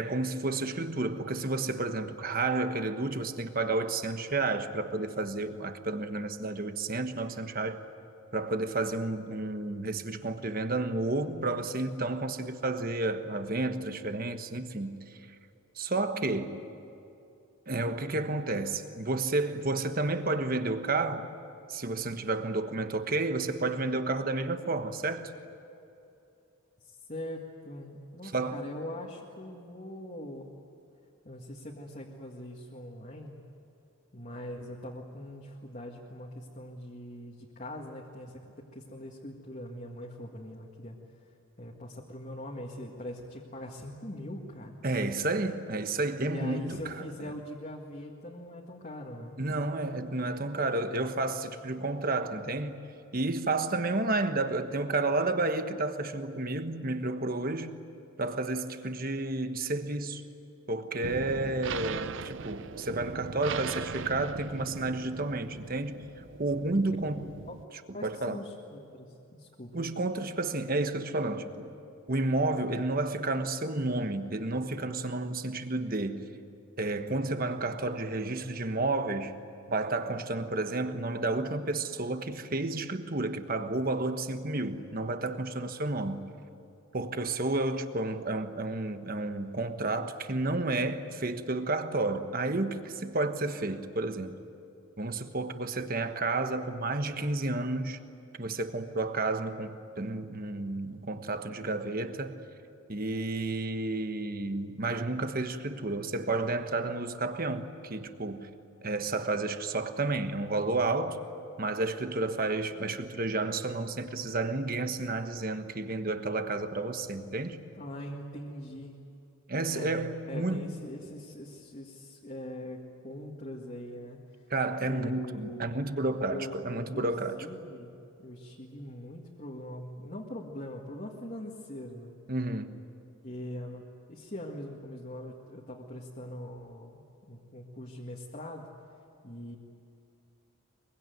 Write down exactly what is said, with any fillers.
É como se fosse a escritura, porque se você, por exemplo, rasga aquele D U T, você tem que pagar oitocentos reais para poder fazer, aqui pelo menos na minha cidade é oitocentos, novecentos reais, para poder fazer um, um recibo de compra e venda novo, para você então conseguir fazer a venda, transferência, enfim. Só que, é, o que que acontece? Você, você também pode vender o carro, se você não tiver com o documento ok, você pode vender o carro da mesma forma, certo? Certo. Nossa, cara, Só eu acho que eu vou. Eu não sei se você consegue fazer isso online, mas eu tava com dificuldade com uma questão de, de casa, né? Que tem essa questão da escritura. A minha mãe falou pra mim, ela queria é, passar pro meu nome, aí você, parece que tinha que pagar cinco mil, cara. é isso aí, é isso aí, é E aí, muito se eu caro. fizer o de gaveta, não é tão caro, né? Não é, é- não é tão caro. Eu eu faço esse tipo de contrato, entende? E faço também online. dá- Eu tenho um cara lá da Bahia que está fechando comigo, que me procurou hoje, para fazer esse tipo de, de serviço. Porque, tipo, você vai no cartório, faz o certificado, tem como assinar digitalmente, entende? O ruim do... con- Desculpa, Quais pode que são os falar. contras? Desculpa. Os contras, tipo assim, é isso que eu tô te falando, tipo, o imóvel, ele não vai ficar no seu nome, ele não fica no seu nome no sentido de, é, quando você vai no cartório de registro de imóveis, vai estar constando, por exemplo, o nome da última pessoa que fez escritura, que pagou o valor de cinco mil, não vai estar constando o seu nome, porque o seu é, o, tipo, é um, é um, é um, é um contrato que não é feito pelo cartório. Aí o que que se pode ser feito, por exemplo? Vamos supor que você tenha a casa por mais de quinze anos, que você comprou a casa no, con- num- num contrato de gaveta e mas nunca fez escritura. Você pode dar entrada no uso capião, que tipo essa faz a escri- só que também é um valor alto, mas a escritura faz a escritura já no seu nome sem precisar ninguém assinar dizendo que vendeu aquela casa para você, entende? Ah, entendi. Essa é É, é, tem muito, esse- esses, esses, é, contras aí, né? cara, é muito, é muito Eu, burocrático, é eu, muito burocrático. inclusive, eu tive muito problema, não problema, problema financeiro, né? Uhum. E ano- esse ano mesmo, no começo do ano, eu estava prestando um, um curso de mestrado e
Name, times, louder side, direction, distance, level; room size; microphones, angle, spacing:
voice 1, 0.0-7.8 8.3-15.2 15.8-16.6 17.7-21.3 21.7-25.3 28.3-28.7 44.8-46.8 49.4-52.9 53.1-57.8 58.2-60.2 60.7-67.3 68.0-68.4 69.7-71.7 72.1-76.3 76.8-79.4 79.7-86.3 86.9-94.4 95.0-98.0 98.4-102.4 102.9-108.5 108.8-111.2 111.6-117.6 119.5-120.7 124.5-127.5 132.3-132.7, right 2 dB, 40° right, 1.3 m, -31 dB
voice 2, 26.8-30.6 31.2-33.4 34.1-41.3 41.6-44.8 46.2-49.4 61.3-61.7 66.7-66.8 67.5-67.6 67.9-69.8 117.7-119.0 119.7-120.0 120.3-124.2 124.8-125.7 126.3-127.9 128.2-132.1 133.2-137.0 137.3-138.7 139.2-139.6, left 1 dB, 35° left, 1.9 m, -42 dB
sound 1, 61.0-67.6, right 5 dB, 55° right, 0.6 m, -40 dB
24.0 x 23.0 x 9.4 m
head